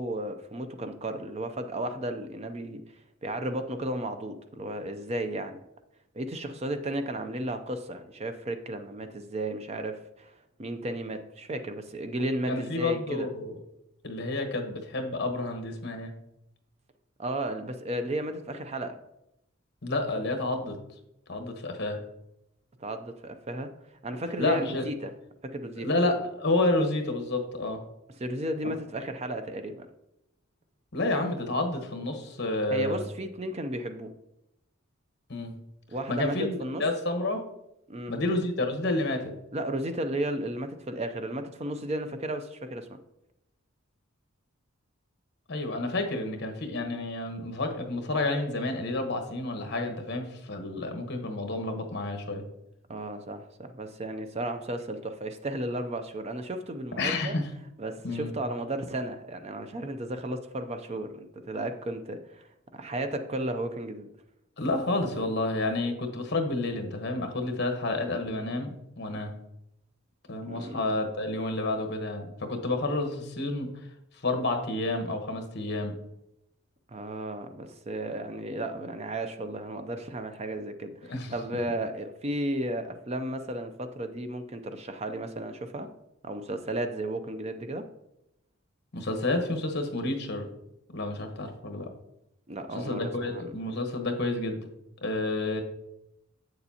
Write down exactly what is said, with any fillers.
في موته كان قرر، اللي هو فجأة واحدة لقيناه بي- بيعري بطنه كده ومعضوض، اللي هو ازاي يعني. بقية الشخصيات التانية كان عاملين لها قصة، يعني شايف فريك لما مات ازاي، مش عارف مين تاني مات مش فاكر، بس جيلين مات كان في ازاي كده. برضه اللي هي كانت بتحب ابراهام، دي اسمها ايه؟ اه بس آه، اللي هي ماتت في آخر حلقة. لا، اللي هي اتعضت اتعضت في قفاها. اتعضت في قفاها. انا فاكر اللي لا، هي مش ال... روزيتا، فاكر روزيتا. لا لا، هو روزيتا بالظبط، اه. بس روزيتا دي ماتت في آخر حلقة تقريبا. لا يا عم، دي اتعضت في النص. هي بص، آه، في اتنين كانوا بيحبوه، مم. ما واحدة كان في ماتت في اللي هي النص. السمراء. ما دي روزيتا، روزيتا اللي ماتت. لا روزيتا اللي هي اللي ماتت في الاخر، اللي ماتت في النص دي انا فاكرها بس مش فاكر اسمها. ايوه، انا فاكر ان كان في، يعني مفك- متفرج عليه من زمان، قليل اربع سنين ولا حاجه، انت فاهم، فممكن يكون الموضوع ملخبط معايا شويه. اه صح صح، بس يعني صراحة مسلسل تحفة يستاهل الاربع شهور. انا شفته بالمناسبة، بس شفته على مدار سنة، يعني انا مش عارف انت ازاي خلصت في اربع شهور، انت تلاقيك كنت حياتك كلها هو كان جديد. لا خالص والله، يعني كنت بتفرج بالليل، انت فاهم، اخد لي ثلاث حلقات قبل ما انام وانام، تمام، مم. واصحى اليوم اللي بعده كده يعني، فكنت بخلص السيزون في اربع ايام او خمس ايام. اه بس يعني لا يعني عاش والله، انا ما اقدرش اعمل حاجة زي كده. طب آه، في افلام مثلا الفترة دي ممكن ترشحها لي مثلا اشوفها، او مسلسلات زي ووكينج ديد كده؟ مسلسلات، في مسلسل اسمه ريتشر، لو مش عارف تعرفه ولا لا. لا اول المسلسل ده مرة اسمع كويس، عنه. المسلسل ده كويس جدا. آه،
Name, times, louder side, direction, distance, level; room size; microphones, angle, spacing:
voice 1, 0.0-2.8 3.2-5.6 6.1-10.3 10.6-13.3 17.2-19.0 22.8-23.8 24.0-25.1 25.4-25.9 28.2-29.9 32.7-34.1 35.9-36.8 37.9-38.1 39.5-42.9 52.9-57.3 57.8-64.1 70.5-70.8 76.9-85.9 86.2-87.9 92.5-93.5, right 1 dB, 30° right, 0.4 m, -34 dB
voice 2, 12.5-13.5 14.0-16.1 19.8-20.8 21.3-22.0 24.4-24.8 25.8-27.8 30.9-33.1 35.3-35.5 36.1-37.4 38.1-39.3 45.5-52.4 57.0-57.5 58.0-58.3 64.6-69.3 70.3-73.7 74.2-75.9 81.1-81.3 88.9-90.5 90.9-91.9 92.7-94.6 95.0-95.6, left 2 dB, 50° left, 1.1 m, -30 dB
7.9 x 6.8 x 2.8 m
head